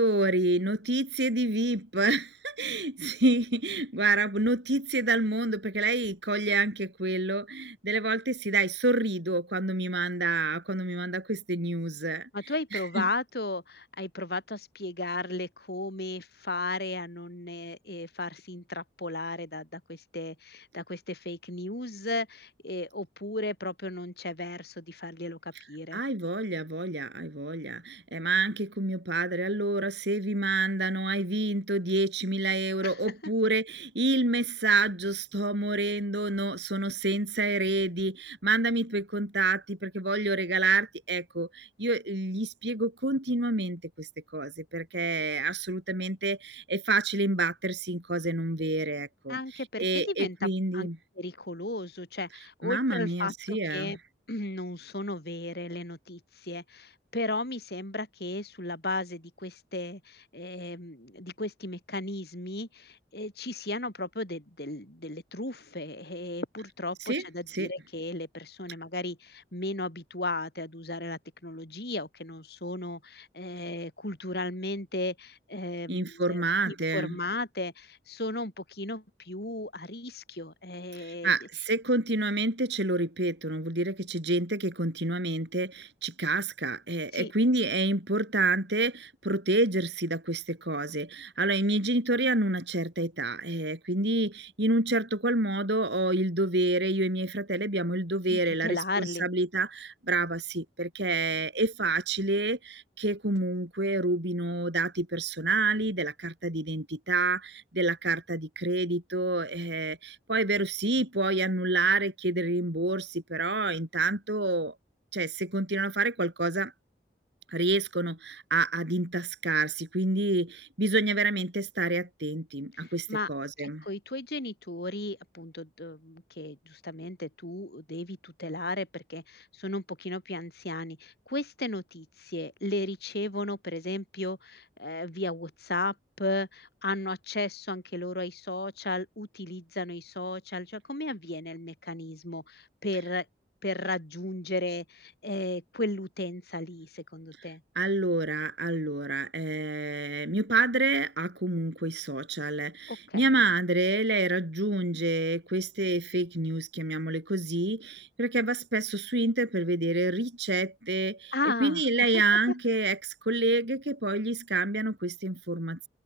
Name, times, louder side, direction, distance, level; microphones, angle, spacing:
voice 1, 0.0-12.3 12.7-13.1 25.9-49.4 49.8-51.0 52.6-54.0 67.1-67.3 67.5-67.7 75.9-77.2 81.0-114.7 115.1-116.7 117.5-123.8 147.7-161.3 161.6-165.9, right 2 dB, 75° right, 6.7 m, -28 dB
voice 2, 12.3-25.4 25.7-26.0 32.8-33.0 49.3-50.9 51.2-54.0 54.3-81.3 87.1-87.3 98.3-99.3 122.8-123.3 123.6-143.2 143.6-147.6 152.9-153.3 161.3-162.2, left 2 dB, 60° left, 4.7 m, -35 dB
head